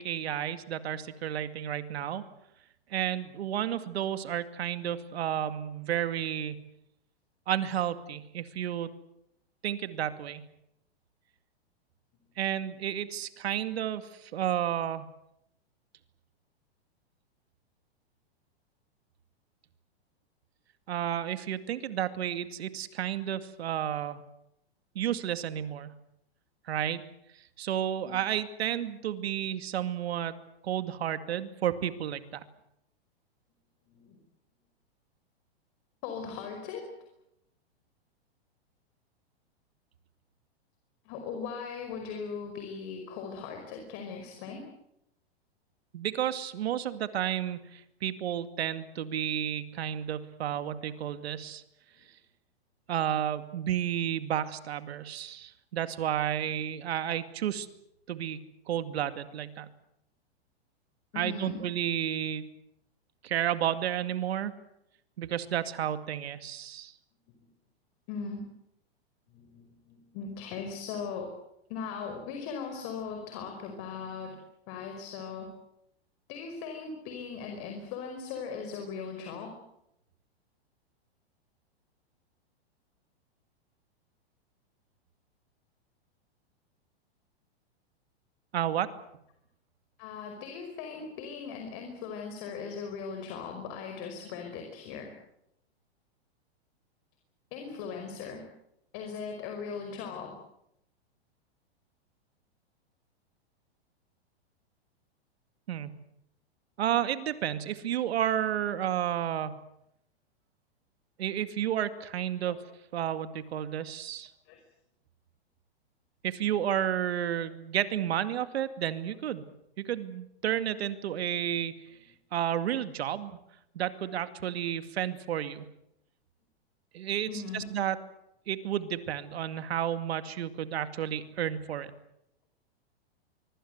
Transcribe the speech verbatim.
A Is that are SecureLighting right now. And one of those are kind of um, very unhealthy if you think it that way. And i- it's kind of uh, uh, if you think it that way, it's it's kind of uh, useless anymore, right? So I, I tend to be somewhat cold-hearted for people like that. Cold hearted? Why would you be cold hearted? Can you explain? Because most of the time people tend to be kind of uh, what they call this uh, be backstabbers. That's why I, I choose to be cold-blooded like that. I don't Mm-hmm. really care about there anymore because that's how thing is. Mm. Okay, so now we can also talk about, right? So, do you think being an influencer is a real job? Uh, what? Uh, do you think being an influencer is a real job? I just read it here. Influencer, is it a real job? Hmm. Uh, it depends. If you are uh, i- if you are kind of uh, what do you call this? If you are getting money of it, then you could you could turn it into a uh, real job that could actually fend for you. It's just Mm-hmm. that it would depend on how much you could actually earn for it.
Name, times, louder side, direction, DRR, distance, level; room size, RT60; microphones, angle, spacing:
voice 1, 0.0-2.2 2.9-6.6 7.5-8.9 9.6-10.4 12.4-15.1 20.9-24.2 25.0-25.9 26.7-27.0 27.6-30.3 30.6-32.4 45.9-51.6 52.9-57.7 58.1-58.4 58.7-59.7 61.2-62.5 63.2-64.5 65.2-66.9 88.5-88.9 105.7-105.9 106.8-109.6 111.2-112.6 112.9-114.3 116.2-119.4 119.8-121.7 122.3-123.4 123.7-125.7 126.9-128.0 128.5-131.9, right 10 dB, 75° right, 11 dB, 2.3 m, -31 dB
voice 2, 33.9-34.2 36.0-36.9 41.0-44.6 61.1-61.6 68.1-68.4 69.3-71.3 71.7-74.4 74.7-75.5 76.3-79.6 90.0-95.1 97.5-98.4 98.9-100.4 112.4-112.5 114.5-114.6 127.3-127.7, left 5 dB, 45° left, 4 dB, 5.3 m, -39 dB
24.0 x 23.5 x 8.1 m, 0.81 s
hypercardioid pair, 125°, 32 cm